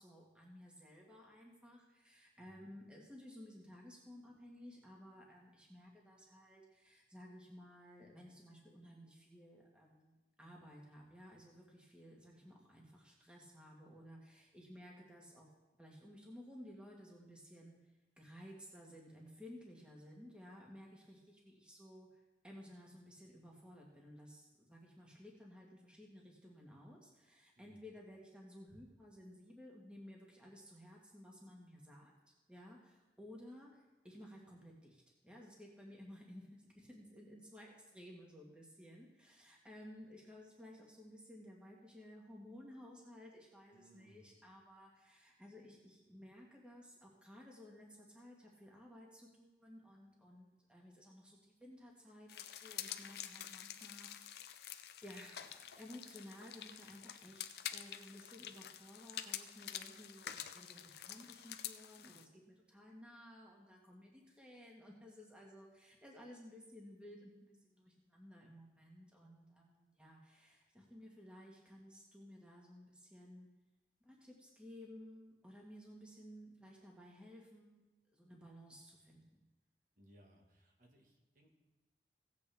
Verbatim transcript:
so an mir selber einfach. Ähm, ist natürlich so ein bisschen tagesformabhängig, aber ähm, ich merke das halt, sage ich mal, wenn ich zum Beispiel unheimlich viel ähm, Arbeit habe, ja, also wirklich viel, sage ich mal, auch einfach Stress habe oder ich merke, dass auch vielleicht um mich drumherum die Leute so ein bisschen gereizter sind, empfindlicher sind, ja, merke ich richtig, wie ich so emotional so ein bisschen überfordert bin und das, sage ich mal, schlägt dann halt in verschiedene Richtungen aus. Entweder werde ich dann so hypersensibel und nehme mir wirklich alles zu Herzen, was man mir sagt, ja, oder ich mache halt komplett dicht, ja, also es geht bei mir immer in, es geht in, in, in zwei Extreme so ein bisschen. Ähm, ich glaube, es ist vielleicht auch so ein bisschen der weibliche Hormonhaushalt, ich weiß es nicht, aber also ich, ich merke das auch gerade so in letzter Zeit, ich habe viel Arbeit zu tun und, und ähm, jetzt ist auch noch so die Winterzeit dazu und ich merke halt manchmal, ja, emotional bin ich da einfach echt äh, ein bisschen überfordert, weil ich mir denke, so, ich könnte das Kampfchen hören oder es geht mir total nahe und dann kommen mir die Tränen und das ist also, das ist alles ein bisschen wild und ein bisschen durcheinander im Moment und ähm, ja, ich dachte mir, vielleicht kannst du mir da so ein bisschen ein paar Tipps geben oder mir so ein bisschen vielleicht dabei helfen, so eine Balance zu finden. Ja, also ich denke,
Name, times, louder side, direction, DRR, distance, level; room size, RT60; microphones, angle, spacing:
voice 1, 0.0-15.5 15.8-17.8 18.2-54.3 55.0-73.5 74.0-77.8 78.1-79.4, equal, 5° right, -2 dB, 1.7 m, -56 dB
voice 2, 2.4-2.7 27.6-27.8 43.7-44.4 79.9-81.5, equal, 50° right, 0 dB, 1.7 m, -65 dB
sound 1, 52.3-62.2, left 10 dB, 65° left, 0.5 m, -48 dB
17.0 x 8.4 x 3.5 m, 1.1 s
head